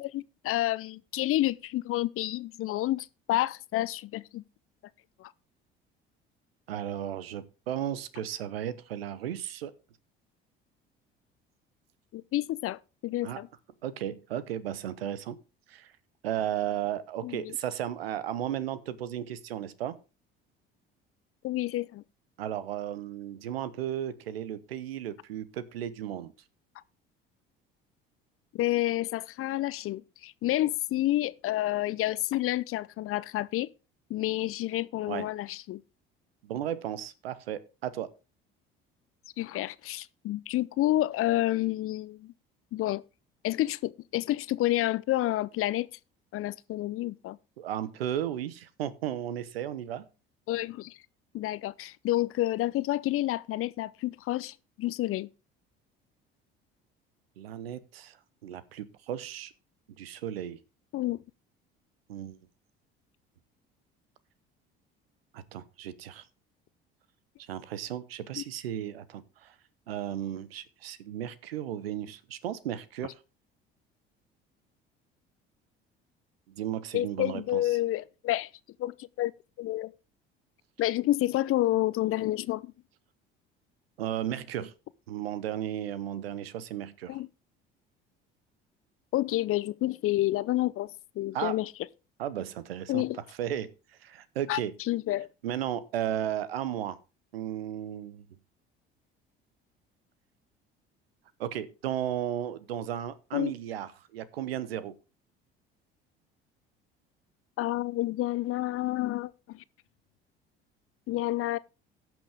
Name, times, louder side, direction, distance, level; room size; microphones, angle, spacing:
voice 1, 0.0-4.4 5.2-5.3 12.1-13.5 17.2-17.6 21.4-22.0 28.5-33.7 34.1-35.8 39.4-42.3 42.7-43.0 43.4-45.9 46.3-47.4 50.5-51.0 51.3-55.3 60.9-61.2 68.3-68.4 76.9-78.5 78.8-79.3 79.6-79.9 80.8-82.7 87.1-87.3 89.1-91.7 92.9-93.2 94.5-95.3 103.3-103.5 107.6-109.6 111.1-111.6, left 15 dB, 50° left, 0.6 m, -29 dB
voice 2, 6.7-9.7 13.2-13.4 13.8-15.4 15.7-15.9 16.2-20.0 22.4-26.3 35.1-35.3 36.4-38.1 47.6-50.0 57.4-58.2 58.4-59.5 60.0-60.6 62.1-62.4 65.3-66.2 67.4-69.5 69.9-73.1 76.5-77.6 84.0-84.7 85.1-87.2 91.3-91.6 92.2-93.0 93.4-93.7 94.0-94.7 95.4-97.0 97.3-98.3 101.4-104.9, right 11 dB, 85° right, 0.8 m, -34 dB
17.5 x 6.0 x 3.5 m
hypercardioid pair, 60°, 29 cm